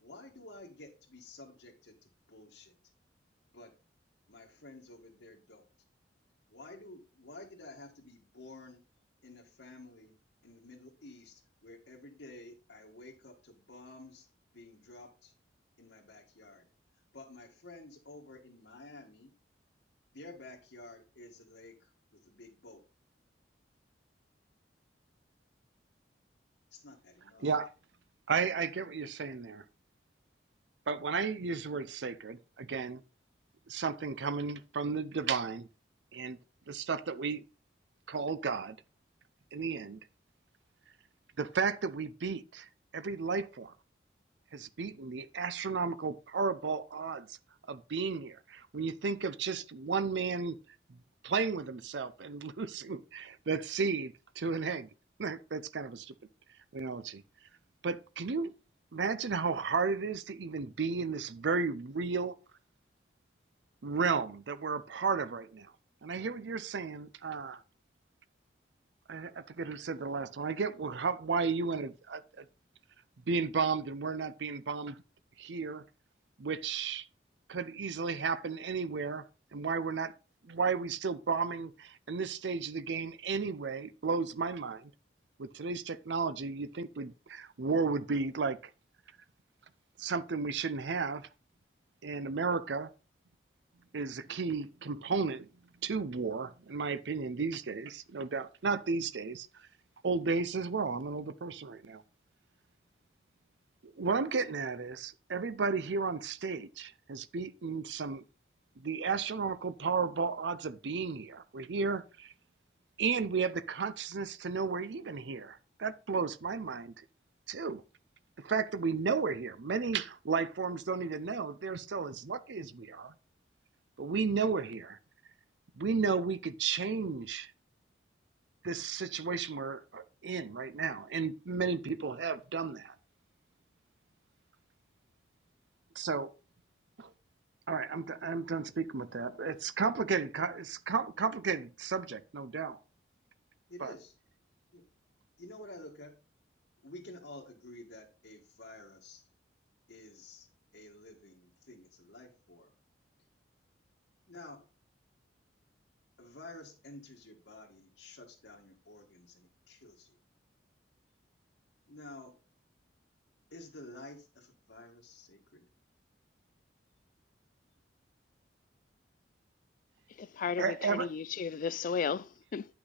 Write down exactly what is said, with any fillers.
Why do I get to be subjected to bullshit, but my friends over there don't? Why do why did I have to be born in a family in the Middle East where every day I wake up to bombs being dropped in my backyard? But my friends over in Miami, their backyard is a lake with a big boat. It's not that enough. Yeah, I, I get what you're saying there. But when I use the word sacred, again, something coming from the divine and the stuff that we call God, in the end, the fact that we beat every life form has beaten the astronomical Powerball odds of being here. When you think of just one man playing with himself and losing that seed to an egg, that's kind of a stupid analogy. But can you imagine how hard it is to even be in this very real realm that we're a part of right now? And I hear what you're saying. Uh, I, I forget who said the last one. I get how, why you and a, a, a being bombed and we're not being bombed here, which could easily happen anywhere, and why we're not, why are we still bombing in this stage of the game anyway, blows my mind. With today's technology, you'd think we'd, war would be like something we shouldn't have, and America is a key component to war, in my opinion, these days, no doubt. Not these days, old days as well. I'm an older person right now. What I'm getting at is everybody here on stage has beaten some the astronomical Powerball odds of being here. We're here, and we have the consciousness to know we're even here. That blows my mind, too. The fact that we know we're here. Many life forms don't even know. They're still as lucky as we are, but we know we're here. We know we could change this situation we're in right now, and many people have done that. So, all right, I'm, I'm done speaking with that. It's complicated. It's a com complicated subject, no doubt. It but. is. You know what I look at? We can all agree that a virus is a living thing. It's a life form. Now, a virus enters your body, it shuts down your organs, and it kills you. Now, is the life of a virus sacred? It's a part of returning you to the soil.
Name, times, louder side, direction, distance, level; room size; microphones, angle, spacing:
voice 1, 0.0-2.7 3.5-3.8 4.3-5.7 6.5-8.8 9.2-14.3 14.5-15.3 15.8-16.7 17.1-19.3 20.1-22.9 26.7-27.5 143.7-144.1 144.7-144.9 145.4-146.2 146.8-149.2 149.9-152.7 154.3-154.7 156.2-160.2 161.9-162.4 163.5-165.7, left 2 dB, 90° left, 1.7 m, -51 dB
voice 2, 28.3-29.6 30.9-33.0 33.7-35.7 36.1-36.4 36.7-37.4 38.1-38.8 39.5-40.0 41.4-43.7 44.5-47.4 47.7-50.6 51.2-54.9 55.2-56.1 56.7-57.2 57.8-58.5 58.9-62.3 63.8-65.7 66.0-67.6 69.1-72.4 73.3-75.0 75.4-75.8 76.4-77.1 77.5-80.1 80.5-84.9 85.4-88.6 90.0-91.3 92.0-92.9 93.9-95.5 95.8-99.5 100.0-102.0 103.8-108.2 108.8-112.3 113.0-116.9 117.5-117.8 118.4-123.1 124.0-125.0 125.8-127.5 128.6-133.0 136.0-136.3 137.0-137.1 137.7-142.8 143.8-143.9 170.6-171.1, right 5 dB, 75° right, 0.6 m, -33 dB
voice 3, 170.2-172.7, left 6 dB, 50° left, 0.4 m, -34 dB
9.8 x 5.9 x 4.0 m
head